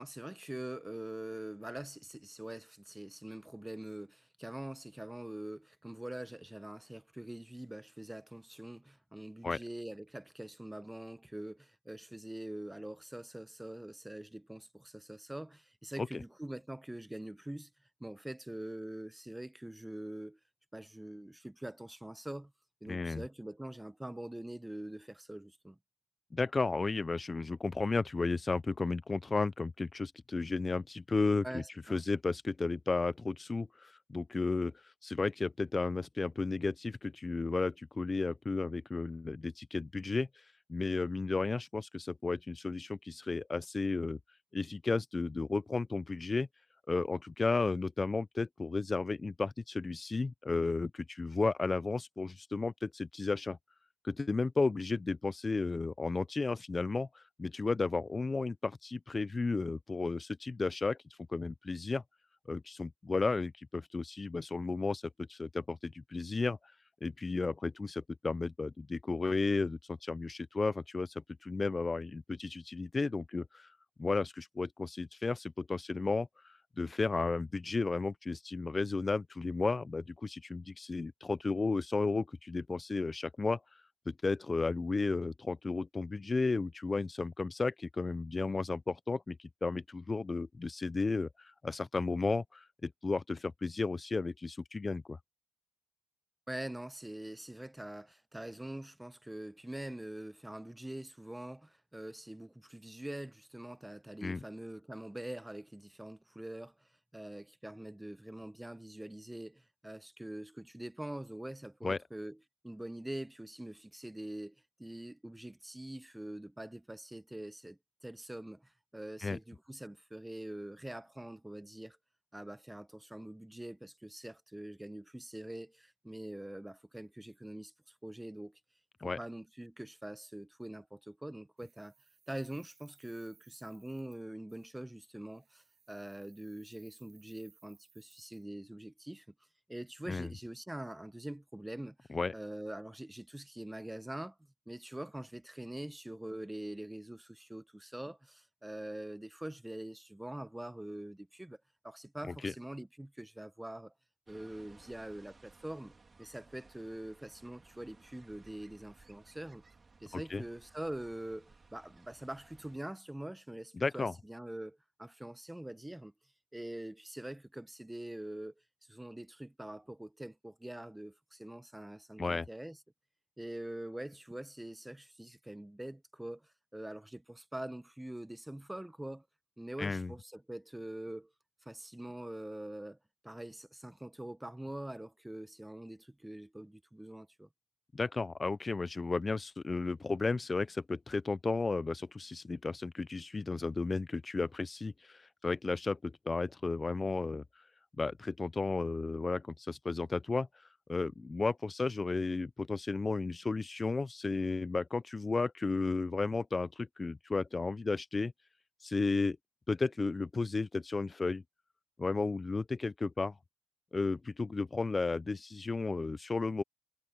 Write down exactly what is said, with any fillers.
Ah, c'est vrai que, heu, bah, là, c'est c'est c'est ouais, c'est c'est le même problème, heu, qu'avant. C'est qu'avant, heu, comme voilà, j'a j'avais un salaire plus réduit, bah, je faisais attention à mon Ouais. budget avec l'application de ma banque, heu heu, je faisais, heu, alors ça, ça, ça, ça, je dépense pour ça, ça, ça et c'est vrai que OK. du coup, maintenant que je gagne plus, bah, en fait, heu, c'est vrai que je je bah, je je fais plus attention à ça et donc c'est Mmh. vrai que maintenant j'ai un peu abandonné de de faire ça justement. D'accord, oui, bah, je je comprends bien. Tu voyais ça un peu comme une contrainte, comme quelque chose qui te gênait un petit peu, que Ouais, tu c'est ça. faisais parce que tu avais pas trop de sous. Donc, heu, c'est vrai qu'il y a peut-être un aspect un peu négatif que tu, voilà, tu collais un peu avec, heu, l l'étiquette budget. Mais, heu, mine de rien, je pense que ça pourrait être une solution qui serait assez, heu, efficace de de reprendre ton budget. Heu, en tout cas, heu, notamment peut-être pour réserver une partie de celui-ci, heu, que tu vois à l'avance pour justement peut-être ces petits achats. Que tu es même pas obligé de dépenser, heu, en entier, hein, finalement, mais tu vois, d'avoir au moins une partie prévue, heu, pour, heu, ce type d'achat qui te font quand même plaisir, heu, qui sont voilà et qui peuvent aussi, bah, sur le moment, ça peut te t'apporter du plaisir et puis, heu, après tout, ça peut te permettre, bah, de décorer, heu, de te sentir mieux chez toi. Enfin, tu vois, ça peut tout de même avoir une petite utilité donc, heu, voilà, ce que je pourrais te conseiller de faire, c'est potentiellement de faire un budget vraiment que tu estimes raisonnable tous les mois. Bah, du coup, si tu me dis que c'est trente euros, heu, cent euros que tu dépensais, heu, chaque mois, peut-être, heu, allouer, heu, trente euros de ton budget ou tu vois, une somme comme ça qui est quand même bien moins importante, mais qui te permet toujours de de céder, heu, à certains moments et de pouvoir te faire plaisir aussi avec les sous que tu gagnes, quoi. Ouais, non, c'est c'est vrai, tu as tu as raison. Je pense que puis même, heu, faire un budget souvent, heu, c'est beaucoup plus visuel justement. Tu as tu as les Mmh. fameux camemberts avec les différentes couleurs, heu, qui permettent de vraiment bien visualiser, heu, ce que ce que tu dépenses. Donc ouais, ça pourrait Ouais. être, heu, une bonne idée. Puis aussi me fixer des des objectifs, heu, de pas dépasser tel cette telle somme. Heu, c'est vrai que du Mmh. coup, ça me ferait, heu, réapprendre, on va dire, à, bah, faire attention à mon budget parce que certes, heu, je gagne plus, c'est vrai, mais heu, bah, faut quand même que j'économise pour ce projet, donc il faut Ouais. pas non plus que je fasse, heu, tout et n'importe quoi. Donc ouais, tu as tu as raison, je pense que que c'est un bon, heu, une bonne chose justement, heu, de gérer son budget pour un petit peu se fixer des objectifs et tu vois, j'ai Mmh. j'ai aussi un un deuxième problème, Ouais. heu, alors j'ai j'ai tout ce qui est magasin, mais tu vois, quand je vais traîner sur, heu, les les réseaux sociaux, tout ça, heu, des fois, je vais souvent avoir, heu, des pubs. Alors c'est pas OK. forcément les pubs que je vais avoir, heu, via, heu, la plateforme, mais ça peut être, heu, facilement, tu vois, les pubs des des influenceurs et c'est vrai OK. que ça, heu, bah bah, ça marche plutôt bien sur moi. Je me laisse plutôt D'accord. assez bien, heu, influencer, on va dire et puis c'est vrai que comme c'est des, heu, ce sont des trucs par rapport au thème qu'on regarde, heu, forcément ça ça nous Ouais. intéresse et heu, ouais, tu vois, c'est c'est vrai que je me suis dit: «C'est quand même bête, quoi». Heu, alors je dépense pas non plus, heu, des sommes folles, quoi, mais ouais, je Mmh. pense que ça peut être, heu, facilement, heu, pareil cin cinquante euros par mois alors que c'est vraiment des trucs que j'ai pas du tout besoin, tu vois? D'accord. Ah OK, ouais, je vois bien ce heu, le problème. C'est vrai que ça peut être très tentant, heu, bah, surtout si c'est des personnes que tu suis dans un domaine que tu apprécies. C'est vrai que l'achat peut te paraître, heu, vraiment, heu, bah, très tentant, heu, voilà, quand ça se présente à toi. Heu, moi, pour ça, j'aurais potentiellement une solution. C'est, bah, quand tu vois que vraiment tu as un truc que, tu vois, tu as envie d'acheter, c'est peut-être le le poser peut-être sur une feuille. Vraiment ou le noter quelque part, heu, plutôt que de prendre la décision, heu, sur le moment.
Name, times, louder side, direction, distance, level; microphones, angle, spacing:
voice 1, 0.0-17.7 18.0-20.4 20.7-22.5 22.8-25.8 31.4-32.0 96.5-112.4 112.6-122.0 122.3-128.6 129.0-131.9 132.3-139.2 139.7-144.4 144.7-151.6 151.8-153.9 154.3-155.9 156.2-159.6 160.0-166.1 166.5-168.5 168.9-172.8 173.4-179.2 179.6-181.3 181.6-183.0 183.2-187.5, right 1 dB, 10° right, 1.1 m, -44 dB
voice 2, 22.9-23.2 26.3-31.6 31.9-40.4 40.7-44.2 44.5-46.5 46.9-53.6 54.0-61.0 61.3-62.0 62.5-65.0 65.3-66.6 67.0-73.7 74.0-83.6 84.1-95.2 104.2-104.4 111.8-112.0 119.2-119.4 129.0-129.2 140.1-140.3 142.1-142.3 152.4-152.5 160.1-160.4 163.8-164.1 172.2-172.5 179.8-180.1 187.9-197.4 198.0-200.5 200.9-208.3 208.8-209.4 209.7-211.4 212.0-213.3 213.9-216.6, left 3 dB, 35° left, 0.6 m, -33 dB
sound 1, 131.6-134.2 134.5-134.7 135.3-138.4, right 7 dB, 60° right, 7.1 m, -66 dB
sound 2, 154.3-162.8, right 4 dB, 40° right, 2.7 m, -61 dB
supercardioid pair, 55°, 0 cm